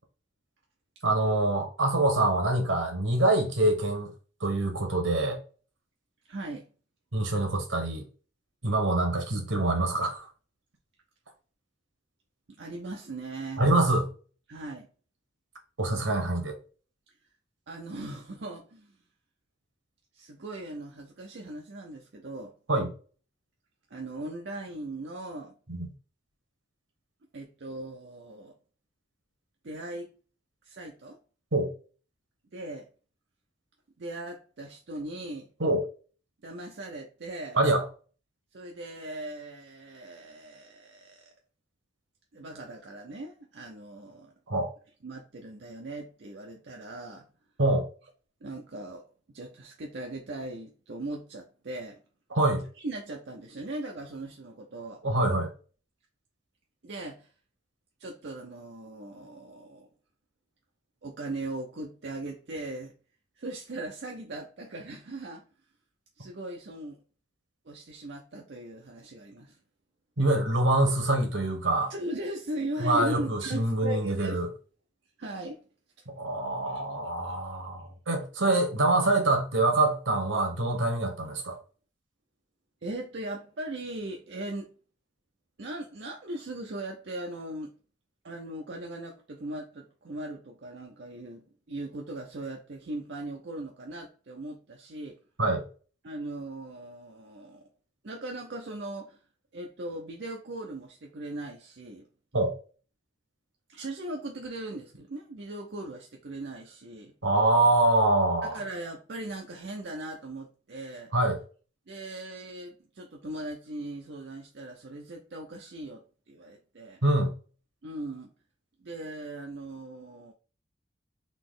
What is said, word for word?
あの、朝子さんは何か苦い経験ということではい。印象に残ってたり、今もなんか引きずってるものありますか？ ありますありね。ます。はい。おささかいな感じで。あのすごいあの恥ずかしい話なんですけど、はい。あのオンラインのうん。えっと出会いサイトほう。で出会った人にほう。騙されて、ありゃ。それでバカだからね、あのほ待ってるんだよねって言われたら、う。ほなんかじゃあ助けてあげたいと思っちゃってう。はい。気になっちゃったんですよね、だからその人のことを。はいはい。でちょっとあのお金を送ってあげて、そしたら詐欺だったからすごい損をしてしまったという話があります。いわゆるロマンス詐欺というか、そうです、いわゆまあよるく新聞に出てる。はい。ああ。え、それ騙されたって分かったんはどのタイミングだったんですか？えっとやっぱり、えーなんなんですぐそうやってあのあのお金がなくて困った困るとかなんかいういうことがそうやって頻繁に起こるのかなって思ったし、はい。あのーなかなかその、えっと、ビデオコールもしてくれないし、ほ写真は送ってくれるんですけどね、ビデオコールはしてくれないし、う。だかあらやっぱりなんか変だなと思って、あ。はい。で、ちょっと友達に相談したら、それ絶対おかしいよって言われて、うん。うん。で、あの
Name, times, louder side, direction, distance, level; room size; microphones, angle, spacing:
voice 1, 1.0-4.1 4.4-5.4 7.1-8.0 8.6-10.3 13.6-14.1 15.8-16.6 22.7-22.9 25.7-25.9 31.5-31.7 35.6-35.8 37.5-37.8 44.5-44.7 47.6-47.9 52.3-52.6 55.0-55.5 70.2-71.9 72.8-74.5 76.1-81.6 95.4-95.7 102.3-102.5 107.2-108.6 111.1-111.4 117.0-117.3, right 2 dB, 75° right, 1.3 m, -25 dB
voice 2, 6.2-6.7 12.5-13.6 14.5-14.9 17.1-17.2 17.7-19.0 20.1-22.5 23.9-25.5 27.3-28.5 29.6-30.1 30.6-31.2 32.5-32.9 34.0-35.5 36.4-37.6 38.5-41.3 42.3-44.3 45.0-47.3 48.4-52.0 52.8-55.0 56.8-57.3 58.0-59.9 61.0-62.9 63.4-65.4 66.2-67.0 67.7-69.6 71.9-74.4 75.2-75.6 76.7-76.8 77.3-77.4 82.8-84.7 85.6-87.7 88.2-95.2 96.0-97.7 98.0-99.2 99.5-102.1 103.7-107.1 108.4-111.1 111.9-117.0 117.8-118.3 118.8-120.3, right 1 dB, 60° right, 0.6 m, -39 dB
4.0 x 2.9 x 3.7 m
head